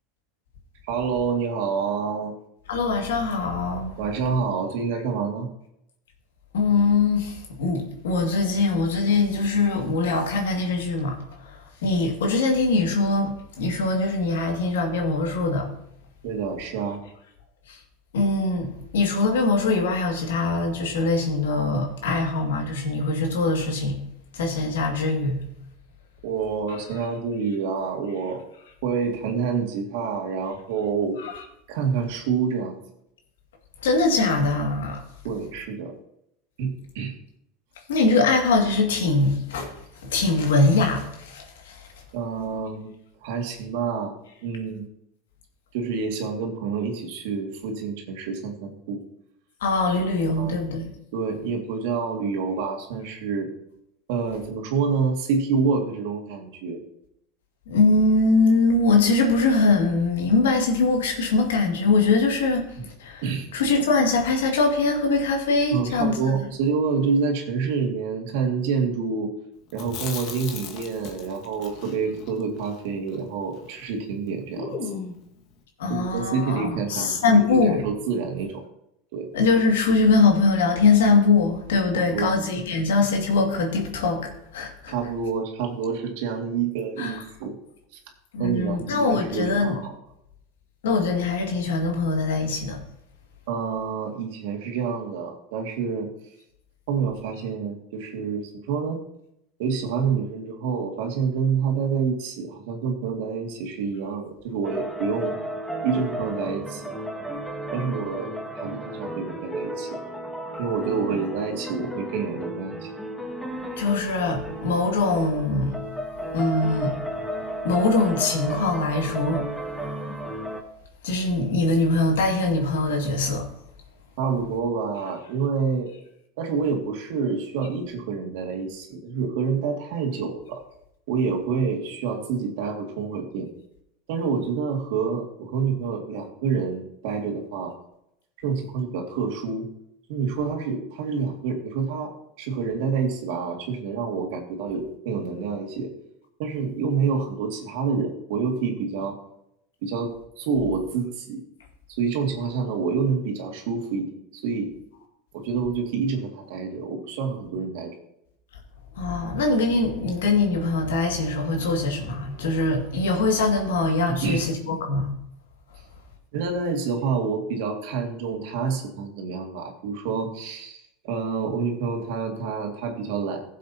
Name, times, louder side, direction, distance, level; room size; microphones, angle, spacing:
voice 1, 0.9-2.3 4.0-5.5 16.2-17.0 26.2-28.4 28.8-31.2 31.7-32.8 35.2-35.9 36.6-37.1 42.1-42.9 43.2-44.1 44.4-44.8 45.7-49.0 50.4-50.6 51.1-53.5 54.1-56.8 62.8-62.9 63.2-63.5 65.7-69.3 69.7-74.9 75.9-78.6 79.1-79.3 82.0-82.4 84.9-87.5 87.9-88.0 88.4-89.9 93.5-96.1 96.9-99.0 99.6-105.3 105.8-106.9 107.7-110.0 110.6-112.9 124.2-125.9 126.4-130.6 131.1-133.5 134.1-137.7 138.4-139.7 140.1-142.1 142.4-145.9 146.4-149.2 149.8-151.4 152.0-154.7 155.3-157.9 164.1-164.4 166.3-173.4, right 5 dB, 75° right, 2.1 m, -27 dB
voice 2, 2.7-4.0 6.5-15.7 17.7-17.8 18.1-24.0 24.3-25.4 31.2-31.4 33.8-35.0 37.9-39.7 40.0-41.8 49.6-50.9 57.7-62.7 63.0-63.2 63.5-66.2 75.8-77.8 79.3-84.9 87.0-87.2 88.3-89.8 90.8-92.8 113.8-115.8 116.3-117.0 117.6-119.5 121.0-123.5 159.0-165.1, left 3 dB, 85° left, 2.2 m, -22 dB
Chewing mastication, 69.7-73.9 74.1-74.2 74.6-75.3, left 5 dB, 60° left, 1.7 m, -37 dB
piano effrayant, 104.6-120.6, right 1 dB, ahead, 1.7 m, -33 dB
16.0 x 7.4 x 2.9 m
hypercardioid pair, 95°, 0 cm